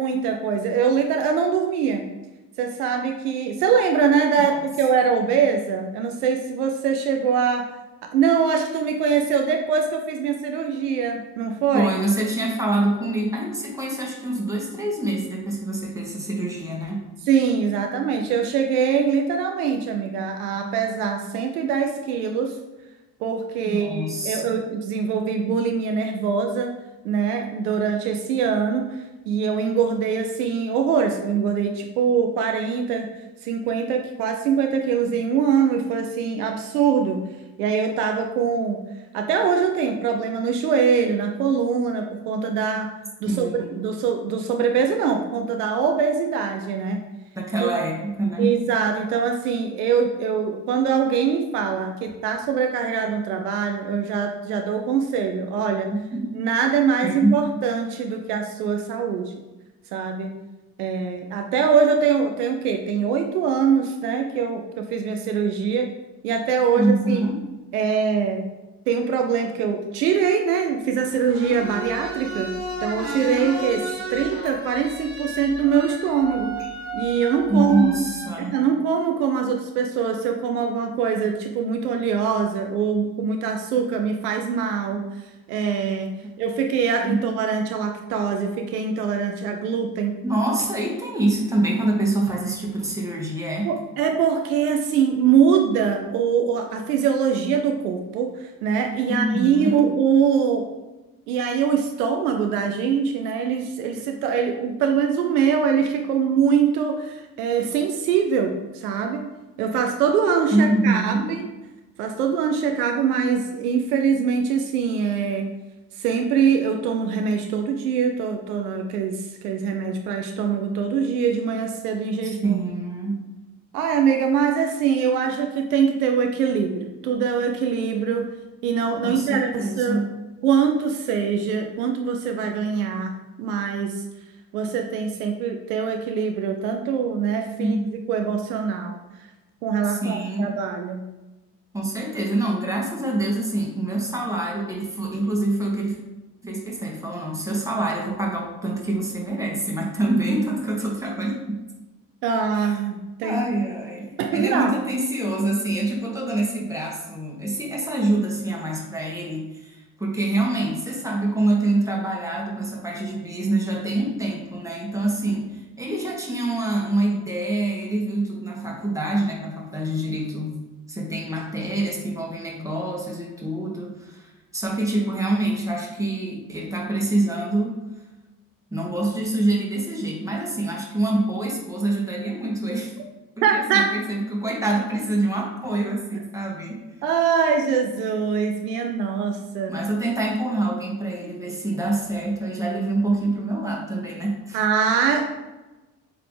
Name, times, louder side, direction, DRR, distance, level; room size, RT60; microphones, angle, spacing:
voice 1, 0.0-2.1 2.6-7.7 8.0-11.9 17.3-22.6 23.2-26.7 27.0-29.0 29.3-33.1 33.4-37.3 37.6-38.8 39.1-42.9 43.2-47.0 47.6-47.8 48.4-55.9 56.3-59.3 59.9-60.3 60.8-65.9 66.2-67.2 67.7-68.5 68.9-76.6 76.9-78.0 78.4-85.0 85.5-90.2 93.6-100.7 101.3-109.3 109.6-111.5 112.0-115.5 116.0-122.6 123.7-128.3 128.6-130.1 130.4-134.0 134.5-139.0 139.6-141.1 152.2-153.7 154.2-154.8 183.4-183.9 187.0-189.8 194.5-195.3, right 7 dB, 75° right, 5 dB, 0.6 m, -23 dB
voice 2, 11.7-17.1 23.7-24.6 43.2-43.9 47.3-48.6 55.9-56.4 57.0-57.4 66.8-67.4 77.5-78.6 86.2-86.3 87.0-87.2 90.2-93.7 99.1-99.9 110.5-111.3 122.2-123.2 129.0-130.1 137.6-137.9 139.8-140.5 141.7-146.0 146.4-151.6 152.5-152.8 153.2-170.6 170.9-177.8 178.7-182.9 183.4-186.8 189.7-194.6, right 2 dB, 5° right, -2 dB, 1.8 m, -25 dB
sound 1, 71.0-78.3, right 3 dB, 55° right, 2.0 m, -32 dB
7.7 x 3.8 x 3.3 m, 1.1 s
figure-of-eight pair, 40°, 46 cm